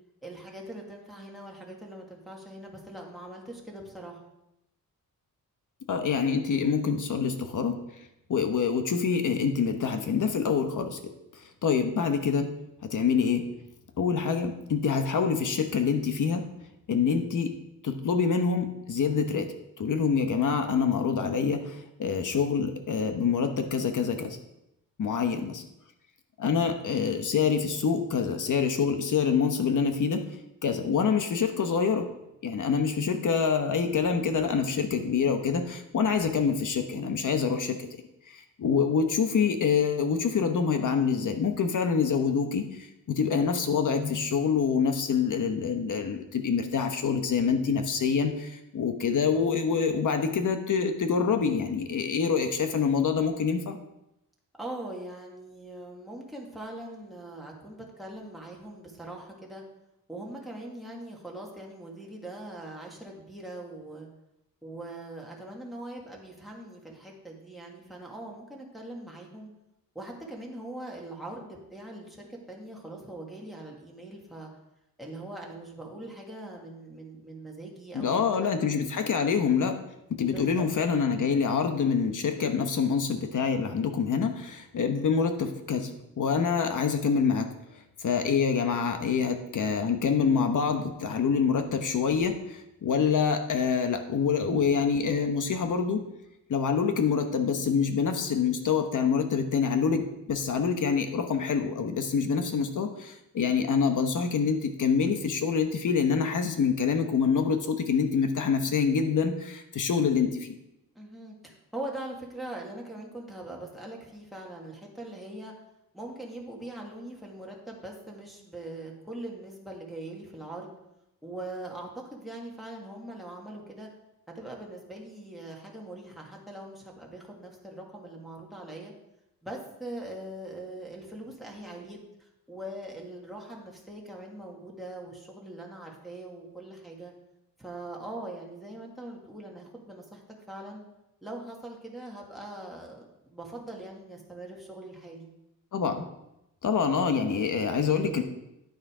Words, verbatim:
الحاجات اللي تنفع هنا والحاجات اللي ما تنفعش هنا، بس لأ ما عملتش كده بصراحة. آه، يعني أنتِ ممكن تصلّي استخارة و و وتشوفي أ أنتِ مرتاحة فين، ده في الأول خالص كده. طيب بعد كده هتعملي إيه، أول حاجة أنتِ هتحاولي في الشركة اللي أنتِ فيها إن أنتِ تطلبي منهم زيادة راتب، تقولي لهم يا جماعة أنا معروض عليّا آآ شغل آآ بمرتب كذا، كذا، كذا، معيّن مثلًا. أنا آآ سعري في السوق كذا، سعر شغل سعر المنصب اللي أنا فيه ده كذا، وأنا مش في شركة صغيرة، يعني أنا مش في شركة أي كلام كده، لأ أنا في شركة كبيرة وكده، وأنا عايزة أكمّل في الشركة هنا، مش عايزة أروح شركة تاني. و وتشوفي آآ وتشوفي ردّهم هيبقى عامل إزاي، ممكن فعلًا يزوّدوكِ وتبقى نفس وضعِك في الشغل ونفس ال ال ال ال تبقي مرتاحة في شغلِك زي ما أنتِ نفسيًا وكده، و و وبعد كده ت تجرّبي، يعني إ إيه رأيِك، شايفة إن الموضوع ده ممكن ينفع؟ آه، يعني ممكن فعلًا أكون باتكلّم معاهم بصراحة كده، وهُم كمان يعني خلاص يعني مديري ده عِشرة كبيرة و وأتمنى إن هو يبقى بيفهمني في الحتّة دي يعني، فأنا آه، ممكن أتكلّم معاهم، وحتى كمان هو العرض بتاع الشركة التانية خلاص هو جالي على الإيميل، فاللي هو أنا مش باقول حاجة من من من مزاجي أو آه، لأ كده. أنتِ مش بتضحكي عليهم لأ، أنتِ بتقولي لهم بالضبط. فعلًا أنا جاي لي عرض من شركة بنفس المنصب بتاعي اللي عندكم هنا آآ بمرتب كذا، وأنا عايزة أكمّل معاكم، فإيه يا جماعة إيه هتك هنكمّل مع بعض تعالوا لي المرتب شوية والّا آآ لأ، و ويعني آآ نصيحة برضه لو علّوا لِك المرتب بس مش بنفس المستوى بتاع المرتب التاني، علّوا لِك بس علّوا لِك يعني رقم حلو أوي، بس مش بنفس المستوى، يعني أنا بانصحِك إن أنتِ تكمّلي في الشغل اللي أنتِ فيه، لإن أنا حاسس من كلامِك ومن نبرة صوتِك إن أنتِ مرتاحة نفسيًا جدًا في الشغل اللي أنتِ فيه. اهم. هو ده على فكرة اللي أنا كمان كنت هابقى باسألك فيه فعلًا، الحتّة اللي هي ممكن يبقوا بيعلّوني في المرتب بس مش بكل النسبة اللي جاية لي في العرض، وأعتقد يعني فعلًا هُم لو عملوا كده هتبقى بالنسبة لي حاجة مريحة، حتى لو مش هابقى باخد نفس الرقم اللي معروض عليَّ، بس آآ آآ الفلوس أهي عِليت، والراحة النفسية كمان موجودة، والشغل اللي أنا عارفاه وكل حاجة. فآه، يعني زي ما أنت ما بتقول أنا هاخد بنصيحتك فعلًا، لو حصل كده هابقى بافضّل يعني إني أستمر في شغلي الحالي. طبعًا، طبعًا آه، يعني آآ عايز أقول لِك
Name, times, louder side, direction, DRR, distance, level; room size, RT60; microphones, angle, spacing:
voice 1, 0.2-4.2 25.1-25.5 54.6-59.6 60.1-64.1 64.6-69.5 70.0-74.5 75.0-78.7 80.3-80.7 111.0-115.5 115.9-120.7 121.2-123.9 124.3-128.9 129.4-137.1 137.6-140.2 140.5-140.8 141.2-143.0 143.3-145.3, right 1 dB, ahead, -2 dB, 1.9 m, -42 dB
voice 2, 5.9-7.8 8.3-11.0 11.3-12.5 12.8-13.5 14.0-16.4 16.9-17.5 17.8-19.5 19.8-24.4 25.0-25.6 26.4-30.2 30.6-32.1 32.4-37.9 38.3-53.8 77.9-79.8 80.1-85.9 86.2-87.5 88.0-96.0 96.5-110.5 145.7-146.1 146.6-148.2, left 6 dB, 60° left, 7 dB, 1.1 m, -26 dB
10.0 x 6.3 x 5.0 m, 0.88 s
wide cardioid pair, 135°, 36 cm